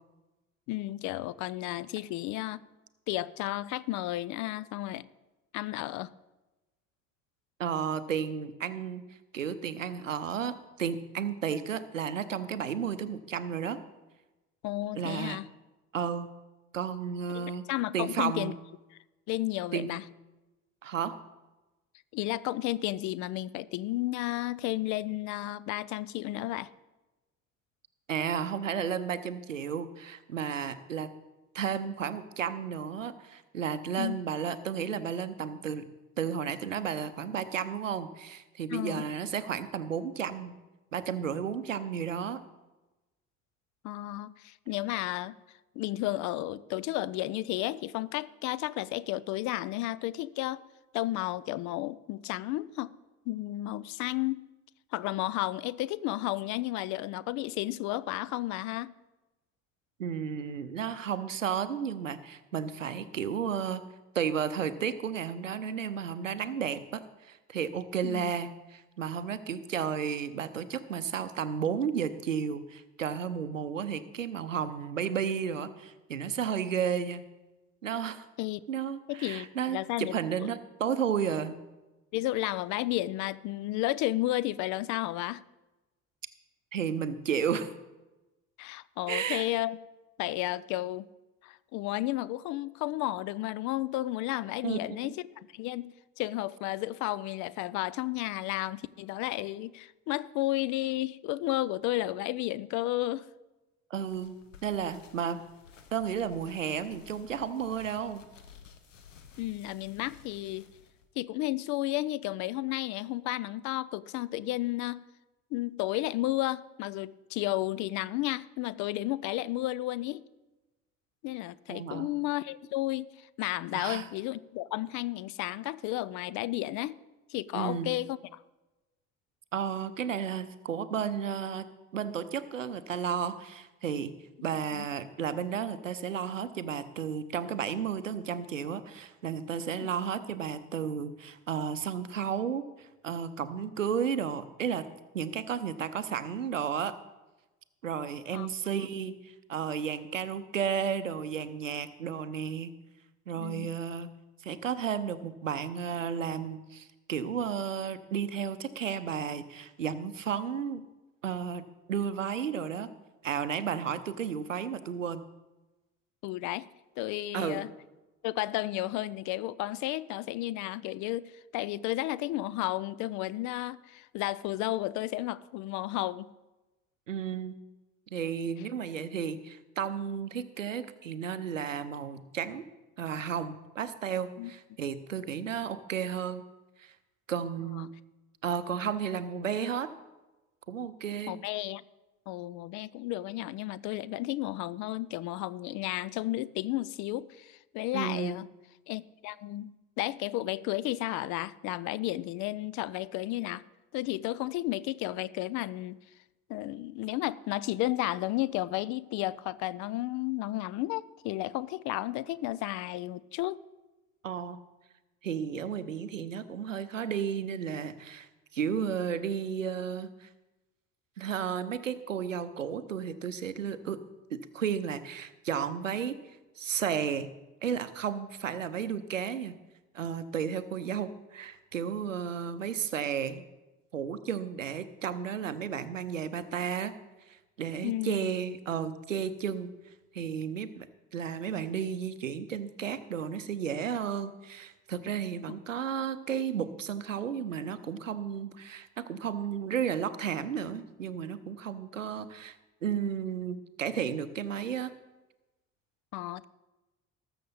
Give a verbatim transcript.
Ừ, kiểu còn à, chi phí à, tiệc cho khách mời nữa ha, xong rồi ăn ở. Ờ, tiền ăn kiểu tiền ăn ở tiền ăn tiệc á là nó trong cái bảy mươi tới một trăm rồi đó. Ồ thế Là à? ờ còn Thế tại ờ, sao mà tiền cộng thêm tiền phòng lên nhiều vậy bà? tiền hả? Ý là cộng thêm tiền gì mà mình phải tính à, thêm lên uh, ba trăm triệu nữa vậy? À không phải là lên ba trăm triệu, mà là thêm khoảng một trăm nữa, là Ừ. lên bà lên tôi nghĩ là bà lên tầm từ từ hồi nãy tôi nói bà là khoảng ba trăm đúng không, thì bây giờ là Ờ. nó sẽ khoảng tầm bốn trăm, ba trăm rưỡi bốn trăm gì đó. Ờ, nếu mà bình thường ở tổ chức ở biển như thế ấy, thì phong cách à, chắc là sẽ kiểu tối giản thôi ha. Tôi thích à, tông màu kiểu màu trắng hoặc màu xanh hoặc là màu hồng. Ê, tôi thích màu hồng nha, nhưng mà liệu nó có bị sến súa quá không mà ha? Ừm, nó không sến nhưng mà mình phải kiểu ờ, tùy vào thời tiết của ngày hôm đó nữa, nếu mà hôm đó nắng đẹp á thì ok Ừ. la, mà hôm đó kiểu trời bà tổ chức mà sau tầm bốn giờ chiều trời hơi mù mù á thì cái màu hồng baby rồi á thì nó sẽ hơi ghê nha, nó Ê, nó thế thì nó làm sao chụp để hình lên nó tối thui à. ví dụ làm ở bãi biển mà lỡ trời mưa thì phải làm sao hả bà? Thì mình chịu. Ồ thế ờ, phải ờ, kiểu ủa nhưng mà cũng không không bỏ được mà đúng không? Tôi muốn làm bãi biển ấy chứ chẳng tự nhiên trường hợp mà dự phòng mình lại phải vào trong nhà làm thì nó lại mất vui đi. Ước mơ của tôi là ở bãi biển cơ. Ừ, nên là mà tôi nghĩ là mùa hè ở miền Trung chắc không mưa đâu. Ừ, ở miền Bắc thì thì cũng hên xui ấy, như kiểu mấy hôm nay này, hôm qua nắng to cực xong tự nhiên ờ, ừ, tối lại mưa, mặc dù chiều thì nắng nha, nhưng mà tối đến một cái lại mưa luôn ý. Nên là thấy Ủa hả? cũng ờ, hên xui. Mà bà ơi, ví dụ như kiểu âm thanh ánh sáng các thứ ở ngoài bãi biển ấy thì có ok Ừ. không nhỉ? Ờ, cái này là của bên ờ, bên tổ chức á, người ta lo, thì bà là bên đó người ta sẽ lo hết cho bà từ trong cái bảy mươi tới một trăm triệu á, là người ta sẽ lo hết cho bà từ ờ, sân khấu, ờ, cổng cưới đồ, ý là những cái có người ta có sẵn đồ á, rồi Ờ, em xê, ờ, dàn karaoke đồ, dàn nhạc đồ nè, ừ. rồi ờ, sẽ có thêm được một bạn ờ, làm kiểu ờ, đi theo take care bà, dặm phấn, ờ, đưa váy rồi đó. À hồi nãy bà hỏi tôi cái vụ váy mà tôi quên. Ừ đấy, tôi ờ, Ừ. tôi quan tâm nhiều hơn đến cái bộ concept nó sẽ như nào, kiểu như tại vì tôi rất là thích màu hồng, tôi muốn uh, dàn phù dâu của tôi sẽ mặc màu hồng. Ừ. Thì nếu mà vậy thì tông thiết kế thì nên là màu trắng, à, hồng pastel, thì tôi nghĩ nó ok hơn. Còn Ờ, ờ, còn không thì làm màu be hết cũng ok. màu be á. Ồ, màu be cũng được với nhỏ, nhưng mà tôi lại vẫn thích màu hồng hơn, kiểu màu hồng nhẹ nhàng trông nữ tính một xíu. Với lại ờ, Ừ. em đang đấy, cái vụ váy cưới thì sao hả bà? Làm bãi biển thì nên chọn váy cưới như nào? Tôi thì tôi không thích mấy cái kiểu váy cưới mà ờ, nếu mà nó chỉ đơn giản giống như kiểu váy đi tiệc hoặc là nó nó ngắn đấy thì lại không thích lắm, tôi thích nó dài một chút. Ờ, thì ở ngoài biển thì nó cũng hơi khó đi, nên là kiểu ờ, đi ờ, Ờ, mấy cái cô dâu cổ tôi thì tôi sẽ lư- ư- khuyên là chọn váy xòe, ấy là không phải là váy đuôi cá nha. Ờ, tùy theo cô dâu, kiểu ờ, váy xòe phủ chân, để trong đó là mấy bạn mang giày bata á, Ừ. để che ờ, che chân, thì mấy bạn- là mấy bạn đi di chuyển trên cát đồ nó sẽ dễ hơn. Thực ra thì vẫn có cái bục sân khấu, nhưng mà nó cũng không nó cũng không rất là lót thảm nữa, nhưng mà nó cũng không có ừm, cải thiện được cái máy á. Ờ,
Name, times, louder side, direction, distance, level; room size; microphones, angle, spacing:
voice 1, 0.7-2.6 3.1-5.1 5.5-6.1 14.6-15.5 17.3-18.5 19.3-20.0 22.1-26.7 34.0-34.2 38.7-39.0 43.8-45.4 45.8-50.6 50.9-53.0 53.3-54.4 54.9-58.9 68.0-68.3 78.4-78.6 79.1-80.5 82.1-85.4 88.6-89.8 90.2-91.1 91.4-103.2 109.4-110.7 111.2-115.1 115.5-120.2 121.2-127.0 127.3-128.2 134.7-134.9 139.8-139.9 148.3-148.9 153.4-153.7 166.2-166.7 167.0-167.7 168.2-176.3 184.4-184.5 187.7-187.9 191.3-191.8 192.3-198.5 198.9-199.7 200.0-203.6 203.9-206.0 206.5-213.6 237.8-238.3 256.1-256.4, left 17 dB, 50° left, 0.5 m, -32 dB
voice 2, 7.6-9.0 9.3-13.8 14.9-15.4 15.9-16.3 16.7-17.7 17.9-18.6 19.7-20.0 20.8-21.2 28.1-31.1 31.5-35.9 36.2-40.6 40.9-42.4 60.0-63.8 64.1-77.3 77.8-78.2 78.7-81.6 86.7-87.7 89.1-89.5 94.6-95.1 103.9-104.4 104.6-105.4 105.9-108.2 121.7-122.1 123.7-124.1 127.5-127.9 129.5-131.7 131.9-134.1 134.4-144.9 145.1-146.9 147.8-152.7 153.3-154.1 154.4-160.8 161.2-162.9 163.2-165.2 167.3-167.6 177.1-177.6 178.1-182.6 183.0-186.4 186.8-186.9 187.3-187.9 188.4-189.9 190.7-191.4 197.9-198.4 214.2-214.6 215.2-220.3 221.2-224.0 224.3-226.2 226.6-227.3 227.6-229.6 229.9-233.4 233.9-237.0 237.3-239.7 240.1-240.9 241.1-252.6 252.8-254.9, right 8 dB, 85° right, 0.6 m, -33 dB
sound 1, 104.0-111.0, left 7 dB, 80° left, 1.0 m, -55 dB
19.5 x 6.6 x 4.1 m
figure-of-eight pair, 50°, 38 cm